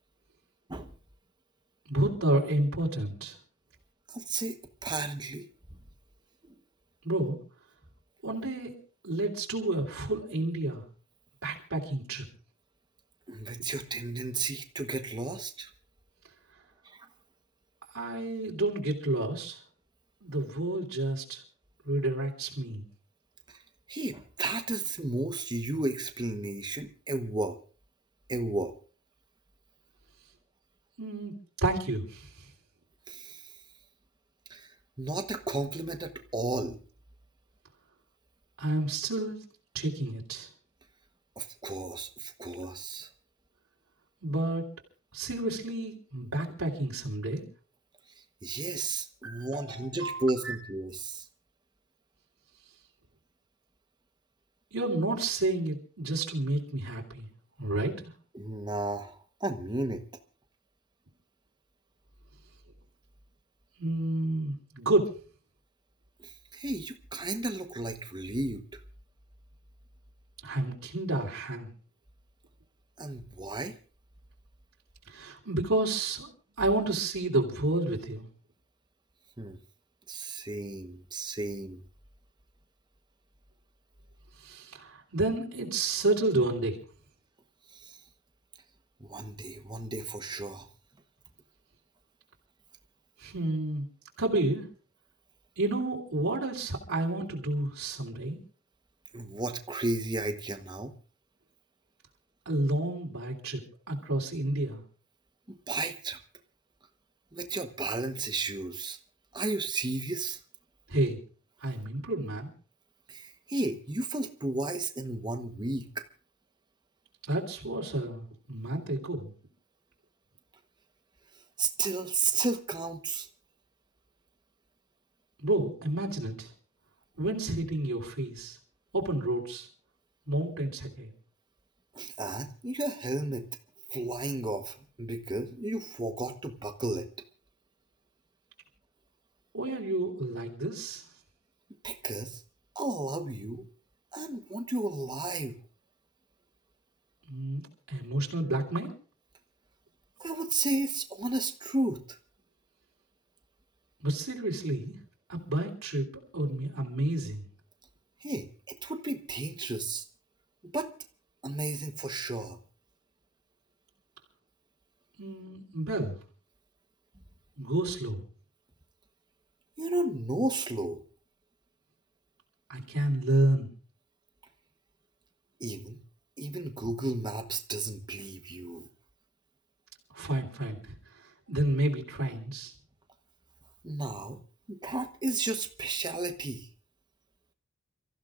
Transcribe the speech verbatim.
Both are important. I'd say apparently. Bro, one day let's do a full India backpacking trip. With your tendency to get lost? I don't get lost. The world just redirects me. Hey, that is the most you explanation ever. Ever. Thank you. Not a compliment at all. I am still taking it. Of course, of course. But seriously, backpacking someday? Yes, one hundred percent yes. You're not saying it just to make me happy, right? Nah, I mean it. Good. Hey, you kinda look like relieved. I'm Kinder Han And why? because I want to see the world with you. Same, same. Then it's settled one day. One day, one day for sure. Kabir, you know what else I want to do someday? What crazy idea now? A long bike trip across India. Bike trip with your balance issues. Are you serious? Hey, I'm improved, man. Hey, you fell twice in one week. That was a month ago. Still, still counts. Bro, imagine it. Winds hitting your face, open roads, mountains again. And your helmet flying off because you forgot to buckle it. Why are you like this? Because I love you and want you alive. Emotional blackmail? I would say it's honest truth. But seriously, a bike trip would be amazing. Hey, it would be dangerous, but amazing for sure. Well, go slow. You don't know slow. I can learn. Even even Google Maps doesn't believe you. Fine, fine. Then maybe trains. Now that is your specialty.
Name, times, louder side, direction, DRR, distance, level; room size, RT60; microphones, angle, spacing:
voice 1, 1.9-3.3 7.0-7.4 8.2-8.8 9.0-10.8 11.4-12.3 17.9-19.6 20.2-21.4 21.8-22.8 31.0-31.3 31.6-32.3 38.6-39.4 39.7-40.5 44.2-44.7 45.1-47.4 49.2-50.5 54.7-57.3 57.6-58.1 63.8-65.1 70.4-71.7 75.1-76.3 76.6-78.2 84.4-86.8 93.2-93.8 94.2-94.6 95.6-98.4 102.4-103.6 103.9-104.8 110.9-111.2 111.6-112.5 117.3-119.3 125.4-126.5 127.2-128.6 128.9-129.7 130.3-131.1 139.5-141.0 147.3-148.9 154.0-154.9 155.3-156.1 156.3-157.4 165.2-166.2 167.6-168.2 172.7-173.7 180.1-180.9 181.5-182.7, right 2 dB, 85° right, -3 dB, 3.3 m, -30 dB
voice 2, 4.1-5.5 6.4-6.6 13.3-15.7 16.8-17.1 23.5-23.6 23.9-27.6 28.3-28.7 33.1-33.6 34.5-36.8 41.4-43.1 48.2-51.3 58.3-60.0 66.2-68.8 73.0-73.8 79.4-79.6 80.1-81.8 87.7-88.0 89.0-90.7 99.1-100.9 105.5-106.2 107.3-109.0 109.3-110.4 113.1-116.1 121.3-123.3 131.9-133.5 133.9-137.1 141.8-142.4 142.7-143.7 144.1-145.6 150.2-152.2 158.2-160.0 160.6-160.9 161.4-162.6 169.8-171.0 175.6-176.0 176.4-178.8 183.8-184.4 184.7-186.7, right 2 dB, 20° right, 7 dB, 1.1 m, -33 dB
30.0 x 15.0 x 2.5 m, 0.39 s
head